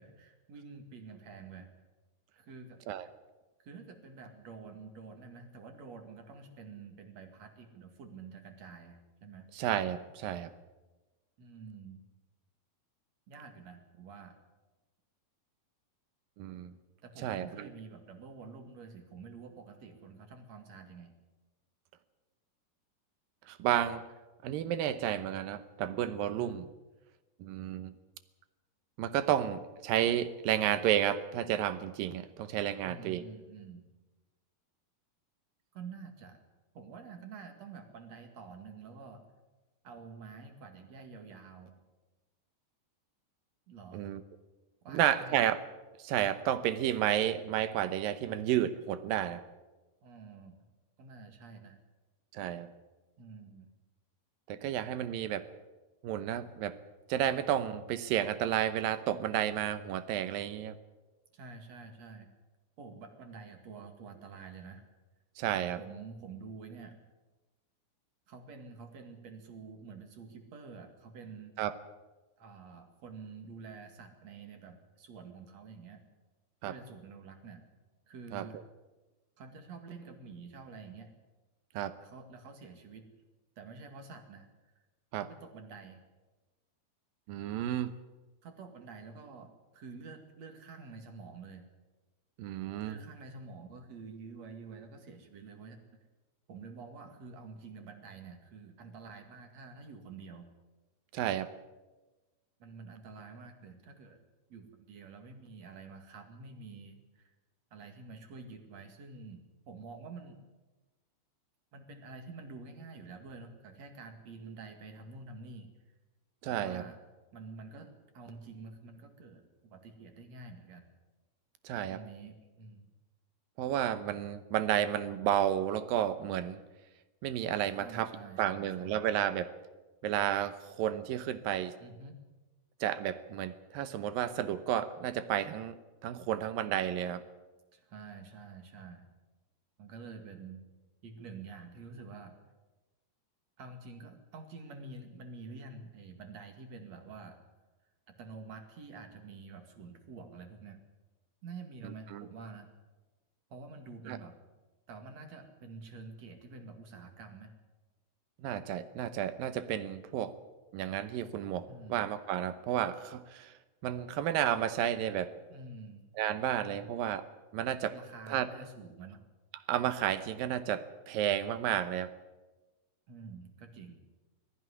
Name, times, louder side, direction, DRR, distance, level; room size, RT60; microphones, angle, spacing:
voice 1, 0.0-1.7 2.4-2.8 3.6-9.5 11.4-12.0 13.3-14.4 17.0-21.1 26.3-26.6 32.8-33.8 35.7-36.4 36.7-39.2 39.8-41.8 43.7-44.1 44.8-45.5 50.0-50.7 51.0-51.8 53.2-53.7 61.3-62.3 62.8-64.8 65.5-67.0 68.3-71.6 72.4-76.0 76.6-77.6 78.1-78.6 79.4-81.1 82.0-83.1 83.6-84.5 85.2-86.0 88.4-91.6 92.8-95.8 96.5-100.5 102.6-104.2 104.5-107.3 107.7-109.4 109.7-110.4 111.7-115.7 116.5-117.0 117.3-120.9 121.9-122.9 127.8-129.1 131.8-132.2 137.7-139.0 139.8-140.7 141.0-142.4 143.6-147.4 148.1-150.8 151.4-152.7 153.5-154.4 154.9-157.5 161.7-162.1 165.5-166.1 166.6-166.9 167.9-169.2 173.1-174.0, right 4 dB, 45° right, 6 dB, 2.8 m, -48 dB
voice 2, 9.5-10.5 16.4-16.7 17.2-17.7 23.5-24.0 24.4-26.7 27.4-27.9 29.0-33.2 43.9-44.2 44.9-45.6 46.0-49.4 52.3-52.7 54.5-55.5 56.0-56.7 57.1-60.8 65.4-65.8 71.6-71.7 76.6-76.7 78.3-78.5 81.7-82.0 85.1-85.3 87.3-87.9 92.4-93.0 101.1-101.5 116.4-116.8 121.6-122.0 123.6-126.6 127.2-128.1 128.4-129.5 130.0-131.7 132.8-135.8 136.0-137.2 151.8-152.2 154.1-154.2 158.4-160.3 160.7-163.5 163.8-165.3 166.2-167.3 167.5-167.9 168.3-168.5 169.7-172.1, right 11 dB, 70° right, 13 dB, 2.3 m, -31 dB
19.0 x 14.5 x 9.8 m, 1.2 s
omnidirectional pair, 4.8 m